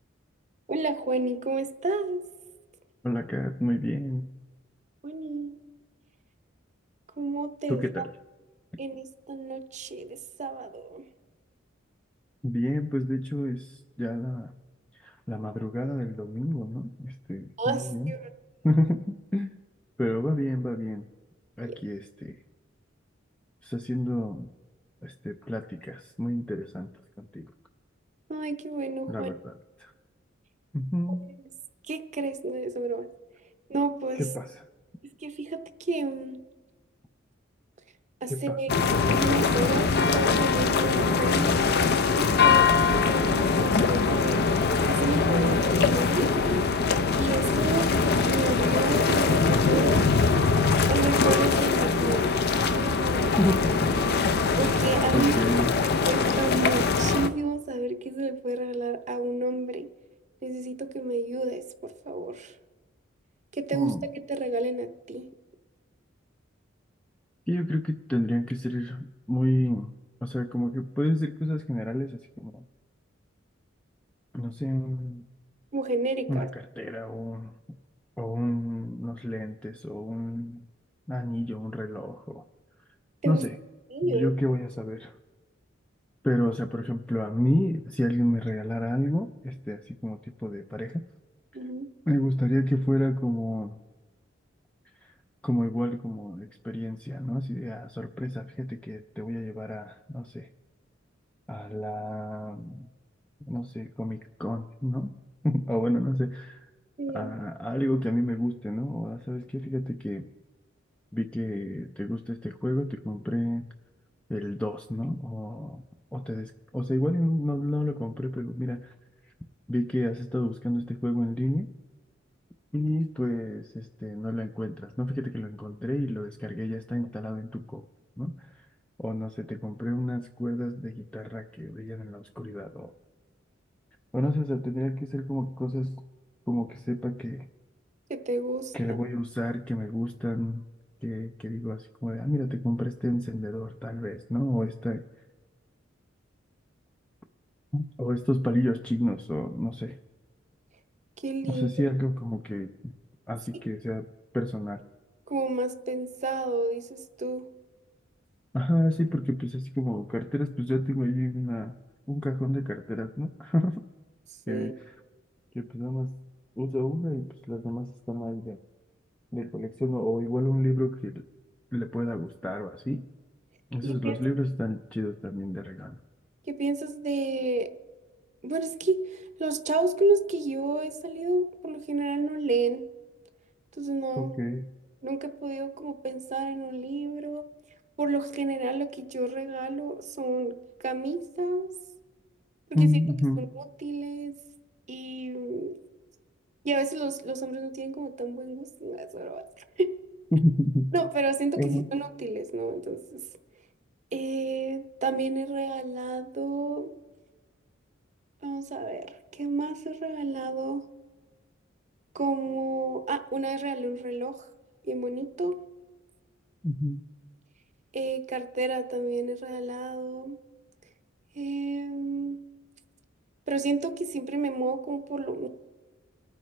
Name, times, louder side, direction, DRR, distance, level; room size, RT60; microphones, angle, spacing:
voice 1, 0.7-2.2 5.0-5.6 7.2-8.0 8.8-11.0 17.6-18.2 21.6-21.7 28.3-29.3 31.9-33.1 33.7-34.2 35.2-35.6 35.9-36.4 38.2-38.7 39.1-39.9 40.1-41.5 42.2-42.7 43.0-44.4 44.8-46.7 47.2-47.8 48.3-50.0 50.9-53.4 54.6-55.3 56.0-59.9 60.4-62.5 63.5-63.9 64.3-65.3 75.7-76.5 83.2-83.4 83.9-84.3 91.5-91.9 107.0-107.3 138.1-138.7 151.2-151.7 155.3-157.4 164.5-164.7 173.8-174.2 176.5-177.7 178.4-182.8 183.8-184.3 185.0-187.5 188.0-190.5 190.8-191.7 192.7-192.9 193.4-194.4 194.9-195.7 196.6-199.4 199.8-199.9 200.9-203.2 204.1-206.9 208.4-209.1 209.4-210.8 212.1-214.4 214.8-215.6 217.9-220.4 221.4-222.4 223.5-225.5, right 3 dB, 35° right, 9 dB, 0.7 m, -30 dB
voice 2, 3.0-4.3 7.7-8.1 12.4-14.5 15.0-18.1 18.6-19.5 20.0-21.1 21.6-22.4 23.6-24.5 25.0-26.9 27.2-27.4 29.1-29.5 29.8-29.9 30.7-31.3 34.2-34.5 38.3-38.6 47.6-47.8 53.4-53.9 55.1-55.8 63.7-64.0 67.5-69.9 70.2-72.6 74.3-75.2 76.3-76.5 76.8-77.5 78.2-80.6 81.1-82.4 83.2-83.6 84.0-85.2 86.2-91.0 92.1-93.8 95.0-95.1 95.4-100.5 101.5-102.9 103.4-105.1 105.4-106.7 107.1-110.3 111.1-113.7 114.3-115.8 116.1-118.9 119.7-121.7 122.7-127.8 128.2-128.7 129.0-132.9 134.1-136.0 136.5-137.4 138.7-140.6 141.0-145.0 147.7-150.0 151.5-152.9 153.3-154.1 154.3-154.8 158.5-161.8 162.1-163.8 164.5-164.9 165.5-166.1 166.6-168.6 169.3-171.2 171.7-173.0 173.7-176.0 184.2-184.7 192.7-193.5 200.3-200.9 201.6-201.9 216.6-217.0, left 1 dB, 5° left, 5 dB, 0.4 m, -29 dB
sound 1, 38.7-57.3, left 4 dB, 55° left, 0.6 m, -23 dB
25.0 x 9.1 x 3.2 m, 1.3 s
head